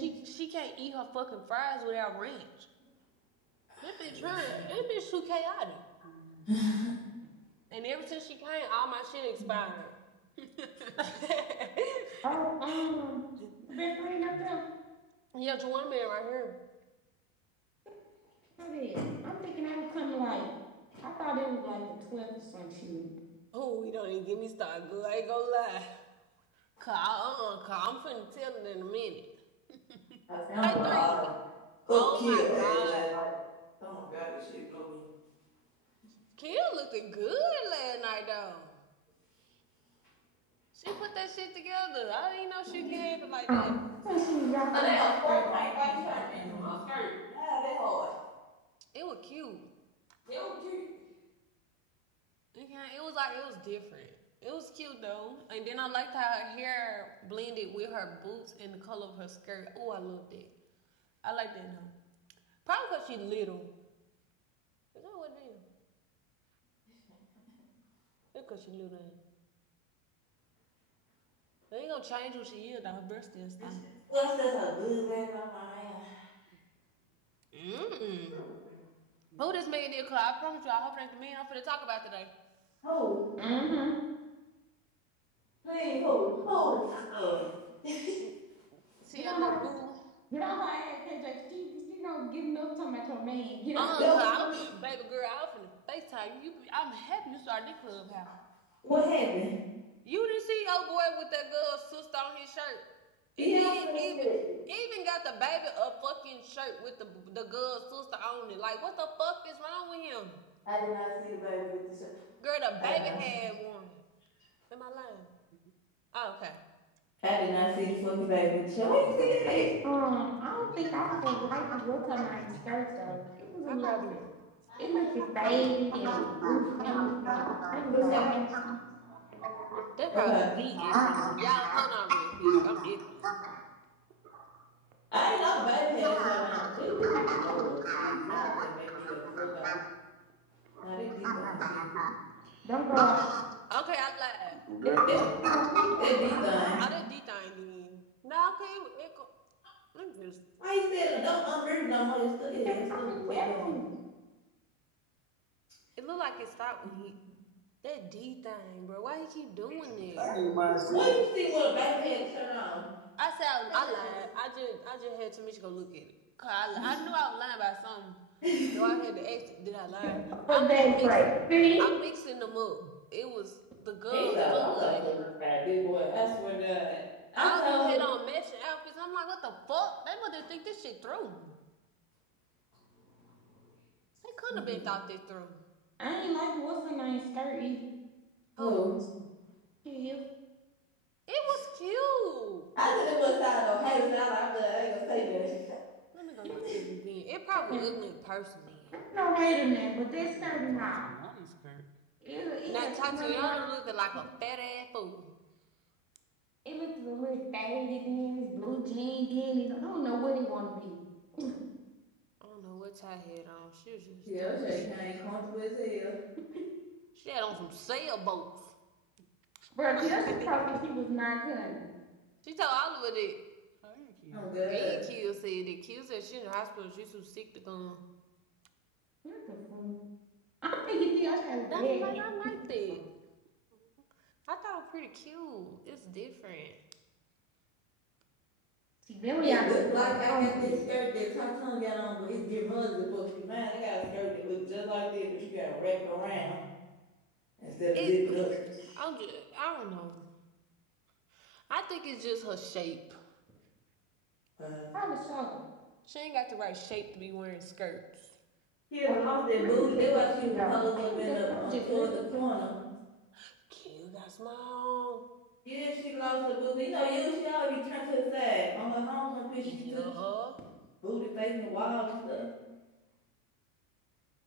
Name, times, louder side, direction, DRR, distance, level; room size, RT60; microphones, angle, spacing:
voice 1, 0.0-2.5 3.8-6.5 7.7-9.9 10.4-12.3 12.7-12.9 13.4-13.8 14.3-14.4 15.3-16.5 23.5-26.0 26.8-29.2 29.7-30.2 30.5-31.3 31.9-33.1 36.4-38.7 40.7-43.7 48.9-49.7 52.5-54.1 54.4-60.5 61.2-61.9 62.7-63.7 64.9-65.6 68.3-69.2 71.7-73.8 77.5-78.4 79.3-82.3 86.0-86.7 88.2-88.3 88.7-88.8 89.1-90.1 93.7-98.3 100.1-102.8 103.4-104.3 104.7-110.4 112.4-114.0 114.7-115.3 116.1-116.6 120.5-121.7 122.2-122.6 123.1-123.2 123.7-124.2 130.0-133.3 143.7-144.6 146.8-149.3 149.9-150.4 156.0-157.1 157.8-160.3 163.2-166.1 166.4-168.2 168.7-170.2 170.5-171.1 171.8-175.1 177.4-181.6 184.2-185.6 188.6-188.8 191.3-192.7 196.1-199.0 200.2-201.8 202.7-205.3 212.4-214.9 217.2-218.7 220.0-220.5 222.4-223.3 223.8-228.0 231.7-233.1 234.5-236.8 246.3-246.8 247.9-248.4 249.0-250.3 251.4-253.3 256.1-258.0 263.3-265.2 269.6-270.6, right 11 dB, 75° right, 10 dB, 0.6 m, -37 dB
voice 2, 3.8-4.6 6.5-6.9 9.4-9.5 30.3-31.3 31.9-33.3 33.8-35.0 42.7-43.3 44.1-48.1 50.3-50.8 73.6-73.7 74.1-76.3 78.3-78.9 82.8-83.2 85.6-87.5 87.8-88.2 94.0-94.3 98.8-99.5 103.4-104.4 110.7-112.1 112.8-113.2 117.2-119.7 124.7-124.8 127.9-128.5 129.3-129.5 130.1-130.5 135.1-139.7 140.8-141.8 145.1-145.2 146.0-146.8 150.6-153.7 160.9-162.8 166.8-166.9 168.4-168.9 174.1-177.0 177.3-178.0 184.5-184.8 188.6-188.9 192.8-195.8 196.6-196.8 214.3-216.2 224.3-225.0 239.4-246.6 247.6-249.0 254.6-254.9 258.9-262.8 265.7-270.0 271.0-272.5, equal, 25° left, -9 dB, 1.9 m, -31 dB
voice 3, 12.2-13.3 13.7-14.6 18.6-19.0 19.2-20.5 21.0-21.8 22.1-22.3 22.5-23.1 43.5-43.7 44.0-45.0 45.3-45.4 46.1-46.7 83.4-84.0 89.2-89.6 90.3-93.9 118.8-123.9 124.8-128.2 136.9-137.2 142.6-143.2 144.8-146.4 152.6-153.9 170.0-170.1 170.5-171.8 186.0-187.8 189.8-190.2 196.4-196.6 197.7-197.9 198.9-201.1 202.2-203.5 206.6-211.0 211.4-211.5 216.5-216.6 219.8-221.9 229.2-230.0 230.9-232.1 239.1-239.6 240.0-240.8 254.9-255.6 259.1-259.2 259.6-260.7 261.1-262.5, right 3 dB, 5° right, -5 dB, 0.9 m, -32 dB
voice 4, 121.1-121.8 122.2-122.3 123.8-123.9 125.4-125.7 126.0-127.8 128.1-128.3 128.6-128.8 129.4-129.9 130.8-131.8 132.4-132.9 133.2-133.6 134.3-134.4 136.0-139.9 140.8-142.1 142.9-143.4 144.7-146.8 160.2-161.1, right 6 dB, 45° right, 4 dB, 0.8 m, -32 dB
5.6 x 4.9 x 3.9 m, 1.1 s
supercardioid pair, 150°, 41 cm